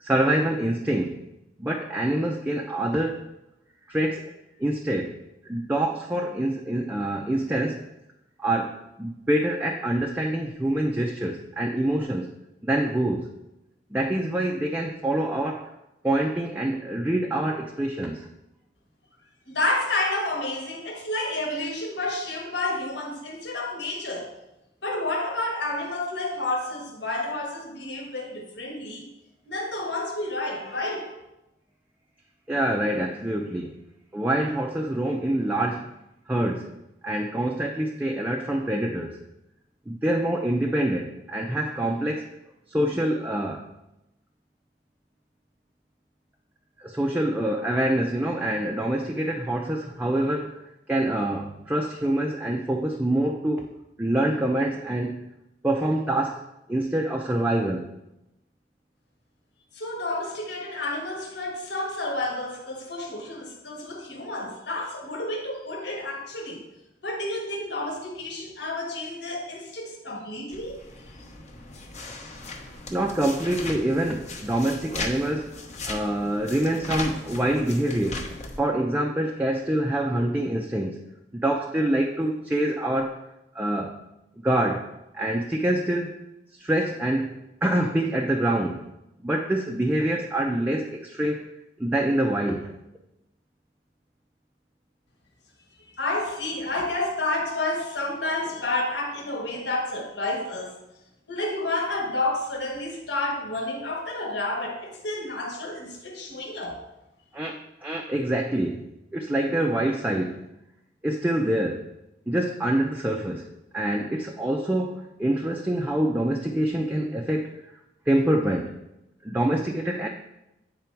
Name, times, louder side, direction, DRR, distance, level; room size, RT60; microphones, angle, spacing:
voice 1, 0.0-1.2 1.6-3.2 3.9-4.3 4.6-5.2 5.5-7.8 8.4-12.3 12.6-13.3 13.9-15.7 16.0-18.3 32.5-33.8 34.1-35.9 36.3-36.7 37.0-39.2 39.9-42.3 42.7-43.6 46.8-50.6 50.9-53.7 54.0-55.2 55.6-56.4 56.7-57.9 72.9-75.5 75.9-78.2 78.6-81.0 81.3-83.2 83.6-84.0 84.4-86.1 86.6-88.8 89.2-91.5 91.8-92.8 107.3-107.5 107.8-108.8 109.1-110.4 111.0-111.9 112.3-113.4 113.7-117.5 118.1-118.7 119.2-120.1, right 1 dB, 10° right, 0 dB, 0.4 m, -25 dB
voice 2, 19.5-24.3 24.8-29.1 29.5-31.1 59.7-66.6 67.0-70.8 96.0-100.8 101.3-106.8, left 2 dB, 75° left, 0 dB, 1.3 m, -30 dB
sound 1, 70.5-78.6, left 3 dB, 40° left, 0.8 m, -37 dB
8.3 x 3.5 x 4.5 m, 0.91 s
head